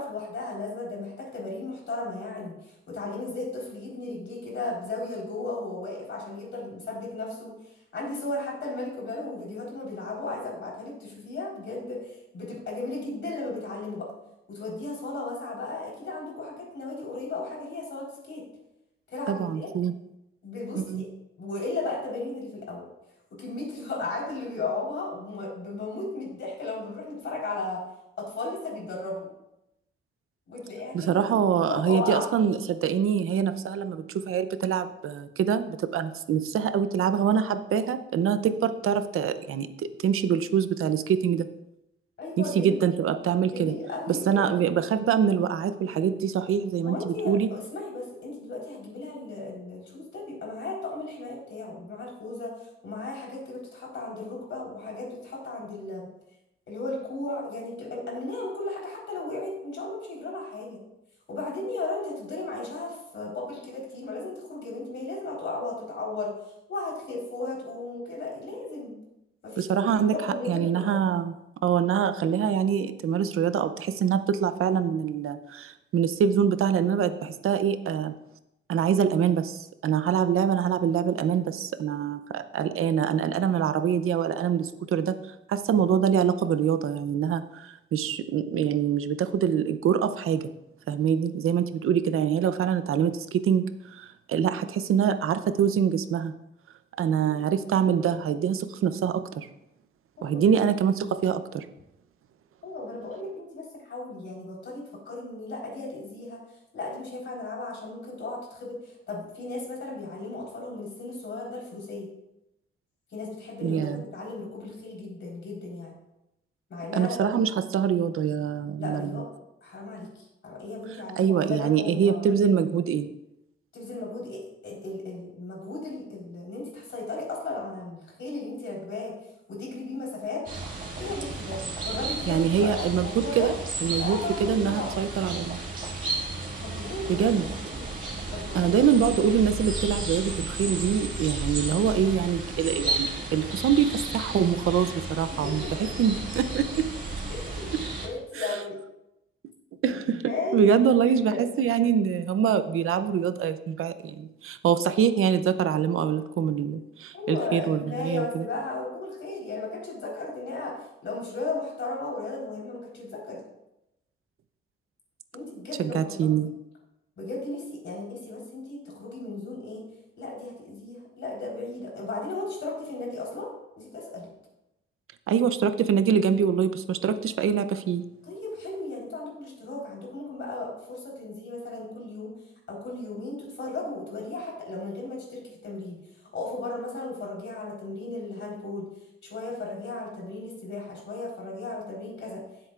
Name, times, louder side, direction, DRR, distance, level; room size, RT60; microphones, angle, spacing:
voice 1, 0.0-7.6 7.9-14.1 14.5-18.5 19.1-19.7 20.4-21.1 21.4-22.9 23.3-27.8 28.2-29.3 30.5-31.4 31.7-32.3 42.2-42.8 43.5-44.7 46.8-56.1 56.7-60.8 61.3-66.3 66.7-69.0 69.4-71.0 77.2-77.3 100.2-100.4 102.6-106.4 106.7-112.1 113.1-115.9 116.7-117.4 118.8-119.3 119.6-122.3 123.7-129.1 129.5-130.5 131.0-133.5 134.0-135.0 136.6-137.9 138.3-138.7 145.3-145.9 147.3-148.8 150.1-150.7 151.0-151.4 157.1-163.4 165.3-166.3 167.2-169.9 170.2-174.3 178.2-182.4 182.7-186.0 186.3-188.9 189.2-192.4, left 3 dB, 60° left, -3 dB, 4.1 m, -35 dB
voice 2, 19.3-19.9 20.8-21.0 30.9-41.5 42.4-43.7 44.1-47.5 69.6-71.3 71.6-78.1 78.7-85.2 85.5-90.5 90.9-96.3 97.0-99.5 100.2-101.7 113.6-114.0 116.9-119.2 121.2-123.1 132.3-133.5 133.8-135.6 137.1-137.5 138.5-145.6 146.0-146.9 147.7-147.9 148.4-148.5 149.8-158.5 165.8-166.5 175.3-178.0, right 8 dB, 85° right, 11 dB, 0.6 m, -25 dB
sound 1, 130.5-148.1, right 3 dB, 40° right, 2.1 m, -33 dB
16.5 x 7.7 x 2.5 m, 0.87 s
wide cardioid pair, 145°, 21 cm